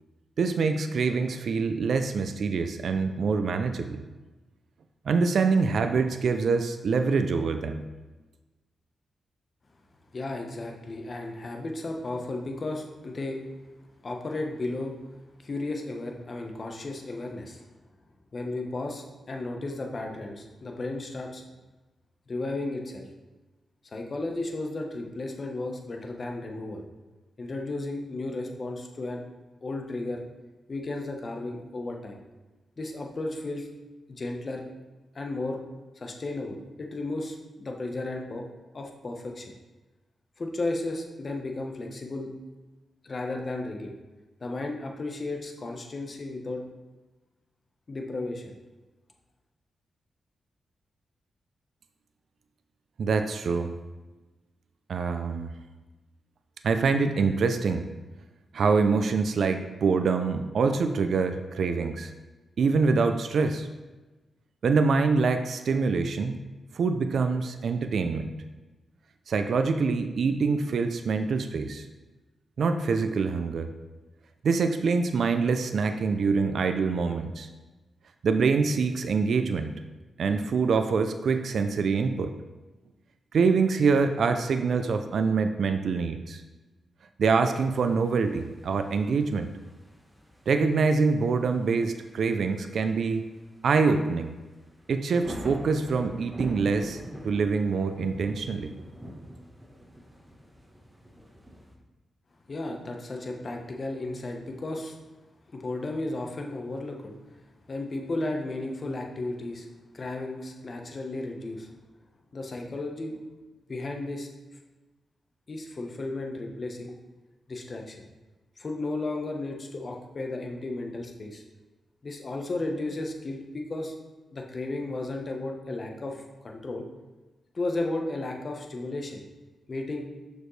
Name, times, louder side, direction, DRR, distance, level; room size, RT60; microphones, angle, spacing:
voice 1, 0.4-4.0 5.1-7.8 53.0-53.7 54.9-55.5 56.6-57.9 58.5-62.1 62.6-63.7 64.6-66.4 66.7-68.3 69.3-71.8 72.6-73.7 74.4-77.5 78.2-79.8 80.2-82.3 83.3-86.4 87.2-89.5 90.5-93.2 93.6-94.3 94.9-98.7, right 4 dB, 70° right, 8 dB, 0.4 m, -25 dB
voice 2, 10.1-13.4 14.0-15.0 15.4-17.6 18.3-21.4 22.3-23.0 23.9-26.8 27.4-29.2 29.6-30.2 30.7-32.2 32.8-33.7 34.1-34.6 35.1-35.6 36.0-38.4 38.7-39.5 40.4-42.3 43.0-43.9 44.4-46.6 47.9-48.5 102.5-105.0 105.5-107.1 107.7-109.7 109.9-111.7 112.3-113.2 113.7-114.3 115.5-116.9 117.5-118.1 118.6-121.4 122.0-123.9 124.3-126.8 127.5-129.2 129.7-130.1, left 2 dB, 45° left, 2 dB, 1.0 m, -34 dB
sound 1, 87.7-101.8, equal, 5° right, 1.2 m, -45 dB
6.3 x 4.9 x 3.2 m, 1.2 s
cardioid pair, 65°, 0 cm